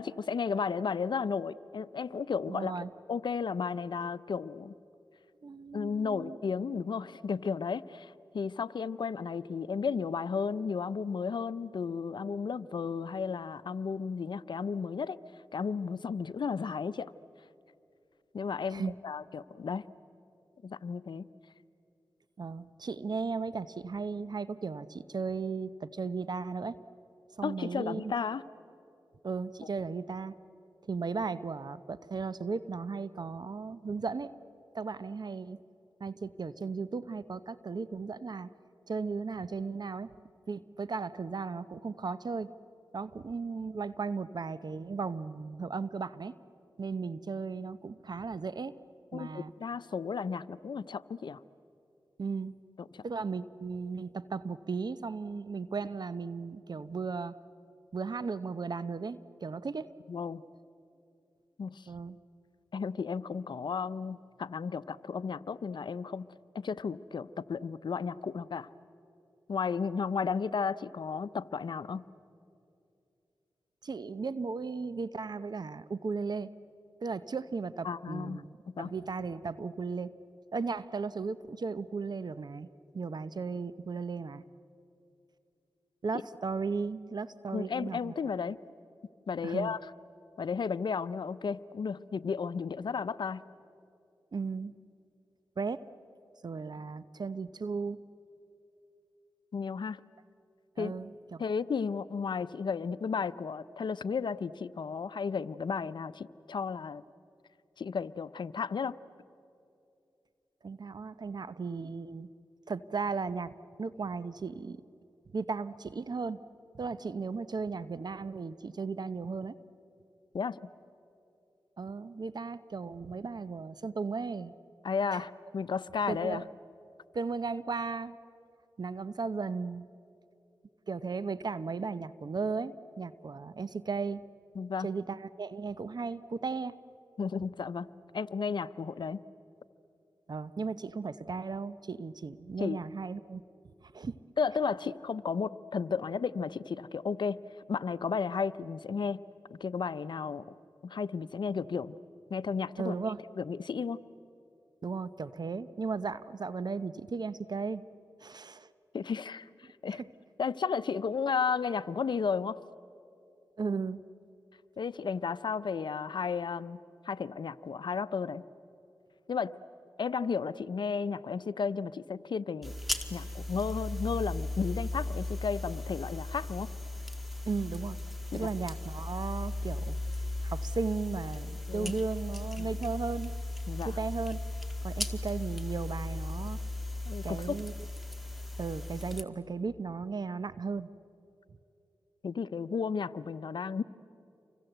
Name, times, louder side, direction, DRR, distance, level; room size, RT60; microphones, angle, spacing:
voice 1, 0.0-4.7 5.7-15.2 15.5-17.1 18.3-19.9 20.6-21.3 27.4-28.4 29.6-29.7 49.1-51.4 52.9-53.0 60.1-60.4 61.6-61.9 62.7-66.3 66.5-68.7 69.5-72.1 77.8-78.4 78.8-78.9 87.5-88.6 89.3-89.8 90.4-93.4 99.5-100.0 100.8-100.9 101.4-107.0 107.8-108.9 120.3-120.6 124.8-126.5 134.5-134.9 137.2-137.9 138.1-139.2 142.6-142.8 144.4-147.4 147.7-149.2 149.5-150.5 150.8-151.9 152.3-152.9 153.4-154.0 158.9-160.0 160.4-162.6 164.8-166.8 167.0-168.4 169.3-169.5 170.0-172.7 173.1-176.7 178.3-178.5 181.7-181.9 182.6-182.7 183.7-184.0 187.1-187.6 192.2-193.8, left 5 dB, 70° left, 14 dB, 0.7 m, -33 dB
voice 2, 2.5-2.9 5.4-6.4 18.7-18.9 22.4-26.8 27.3-28.1 29.2-30.3 30.9-34.3 34.7-35.6 36.0-38.5 38.9-40.1 40.5-42.5 42.9-46.3 46.8-48.8 49.1-49.5 52.2-52.6 53.0-57.3 57.9-59.9 61.9-62.2 73.8-76.5 77.0-78.5 78.8-80.1 80.5-82.7 82.9-84.4 86.0-88.1 89.4-89.7 94.3-94.7 95.6-95.8 96.4-98.0 100.8-101.4 110.6-112.3 112.7-114.8 115.3-116.4 116.8-119.6 121.8-124.5 125.1-125.2 126.1-126.4 127.1-128.1 128.8-129.9 130.9-134.2 134.8-136.8 140.3-143.4 143.8-144.2 152.8-153.2 154.8-157.8 158.2-158.7 159.9-160.0 163.6-164.0 177.5-178.0 178.3-180.0 180.4-183.3 183.8-184.4 184.8-186.6 187.2-187.7 188.6-190.9, right 4 dB, 60° right, 15 dB, 0.8 m, -36 dB
Short Revolver handling, 172.6-189.2, left 2 dB, ahead, 2.1 m, -37 dB
29.5 x 24.5 x 8.0 m, 2.7 s
cardioid pair, 45°, 8 cm